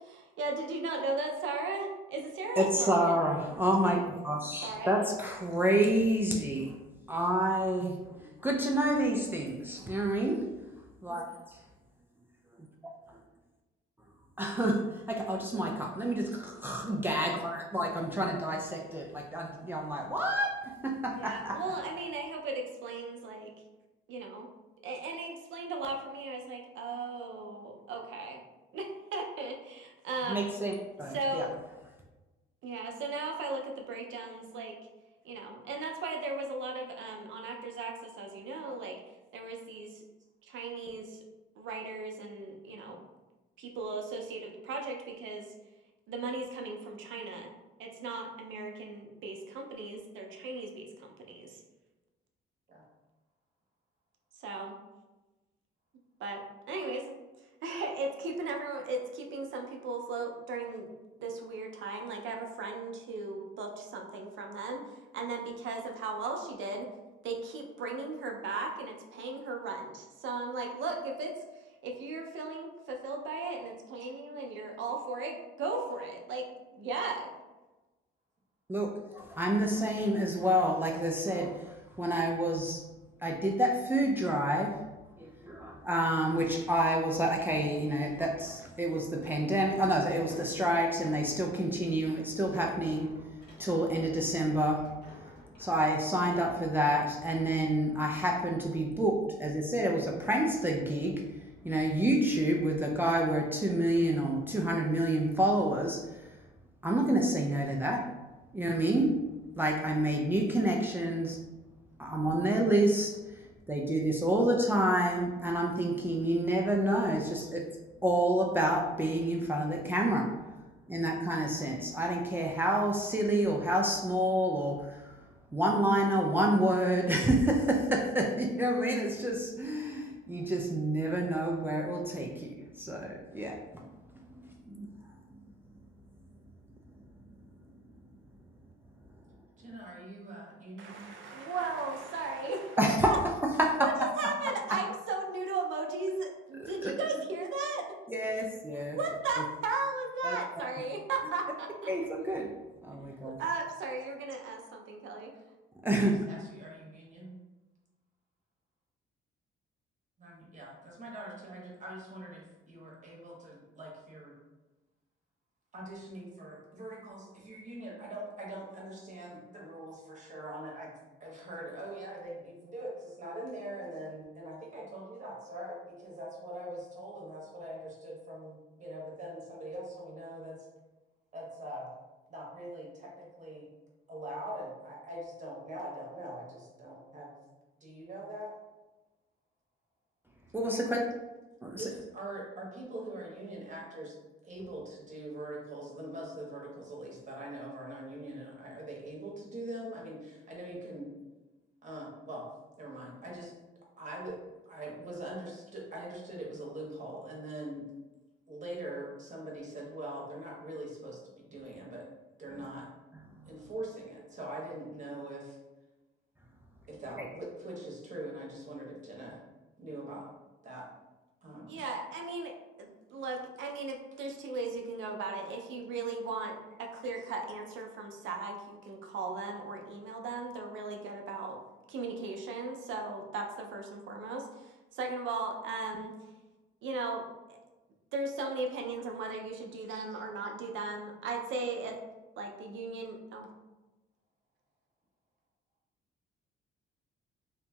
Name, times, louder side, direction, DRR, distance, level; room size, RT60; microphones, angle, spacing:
voice 1, 0.0-3.2 4.6-4.9 21.1-23.5 24.1-24.5 24.8-28.4 28.7-30.6 31.1-31.5 32.6-34.8 35.2-40.0 40.4-41.2 41.6-43.0 43.6-45.5 46.1-47.5 47.8-51.6 54.4-54.8 56.2-57.1 57.6-60.9 61.2-66.9 67.2-77.3 140.8-142.8 143.8-147.9 148.9-151.9 153.2-155.3 221.7-231.6 231.9-236.1 236.8-237.3 238.1-242.0 242.4-243.5, right 3 dB, 75° right, 2 dB, 0.5 m, -37 dB
voice 2, 2.6-6.8 7.1-10.6 11.0-11.6 14.4-21.6 30.3-31.5 78.7-82.8 83.2-84.8 85.2-93.1 93.6-94.9 95.6-106.3 106.8-108.1 108.5-109.2 109.6-111.4 112.0-117.7 118.0-120.3 120.9-125.1 125.5-133.9 134.7-134.9 142.8-143.1 143.4-143.9 144.2-144.3 146.6-146.9 148.1-149.0 150.2-150.4 151.9-152.5 152.8-153.4 155.8-156.2 190.5-191.0 191.6-191.9 213.4-213.5 217.2-217.3, right 1 dB, 10° right, -1 dB, 0.3 m, -29 dB
sound 1, 89.1-90.6 91.0-91.4 91.9-97.1 97.4-97.5, equal, 55° left, 1.3 m, -52 dB
voice 3, 139.6-141.0 155.9-157.4 160.2-164.4 165.7-180.7 181.3-181.9 182.3-183.7 184.1-187.3 187.8-188.5 190.7-190.9 191.8-194.1 194.4-201.1 201.8-202.5 202.8-203.5 204.0-204.4 204.6-207.9 208.5-212.1 212.4-212.9 213.5-215.6 216.9-219.4 219.8-220.3 220.6-220.9 221.4-221.8, right 1 dB, 40° right, -3 dB, 1.0 m, -43 dB
2.9 x 2.6 x 2.2 m, 1.1 s
cardioid pair, 90°, 20 cm